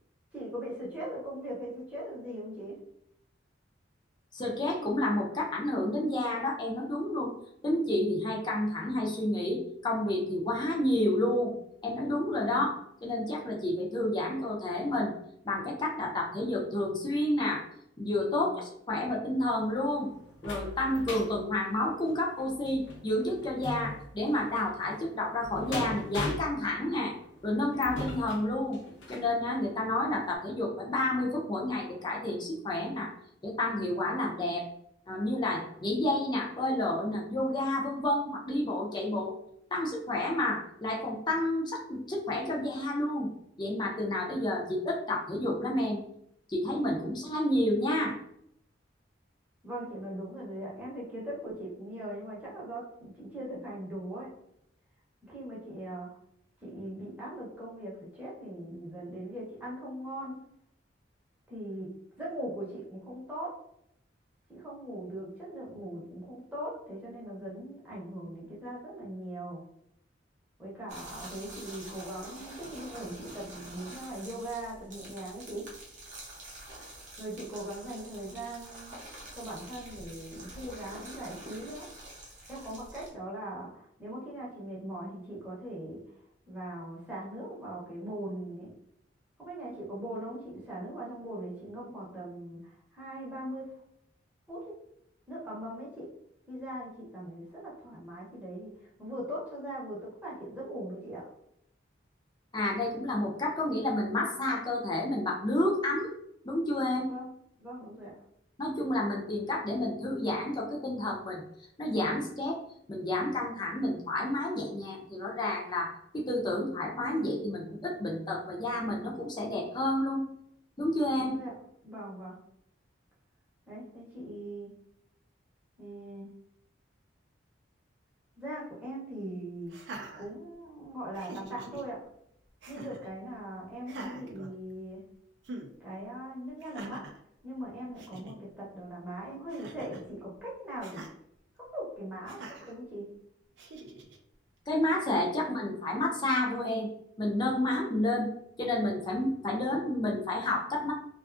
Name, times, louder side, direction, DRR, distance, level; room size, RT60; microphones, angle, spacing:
voice 1, 0.3-2.8 12.4-12.6 18.4-18.6 49.6-54.3 55.3-56.1 56.6-60.4 61.5-61.9 62.1-63.5 64.5-69.6 70.6-75.6 77.2-78.9 79.3-81.9 82.5-86.0 86.5-88.7 89.4-93.7 94.5-94.7 95.3-96.1 96.5-98.7 99.0-101.3 107.1-107.3 107.6-108.1 121.2-121.5 121.8-122.4 123.7-124.7 125.8-126.3 128.4-129.8 130.2-132.0 132.7-135.0 135.8-137.0 137.4-141.0 141.6-143.0, right 1 dB, 10° right, -7 dB, 0.8 m, -40 dB
voice 2, 4.3-7.3 7.6-11.5 11.8-12.7 13.0-15.2 15.4-17.6 18.0-20.1 20.4-27.2 27.4-28.8 29.1-33.1 33.4-34.6 35.1-39.3 39.7-43.3 43.6-46.0 46.5-48.2 102.5-106.1 106.4-107.1 108.6-111.4 111.8-112.6 112.9-120.2 120.8-121.3 144.7-146.9 147.2-148.3 148.6-150.9, left 1 dB, 25° left, -2 dB, 0.4 m, -30 dB
sound 1, 19.5-29.3 29.9-30.0 30.4-30.5, left 1 dB, 75° left, 0.7 m, -41 dB
sound 2, 70.9-83.1, right 1 dB, 40° right, 0.7 m, -47 dB
Laughter, 129.7-130.8 131.1-131.8 132.6-133.1 133.8-135.1 135.4-135.7 136.6-137.2 137.7-137.8 138.0-138.4 139.5-140.1 140.8-141.1 142.3-142.7 143.6-144.2, right 2 dB, 65° right, 0.4 m, -45 dB
2.5 x 2.3 x 2.4 m, 0.73 s
head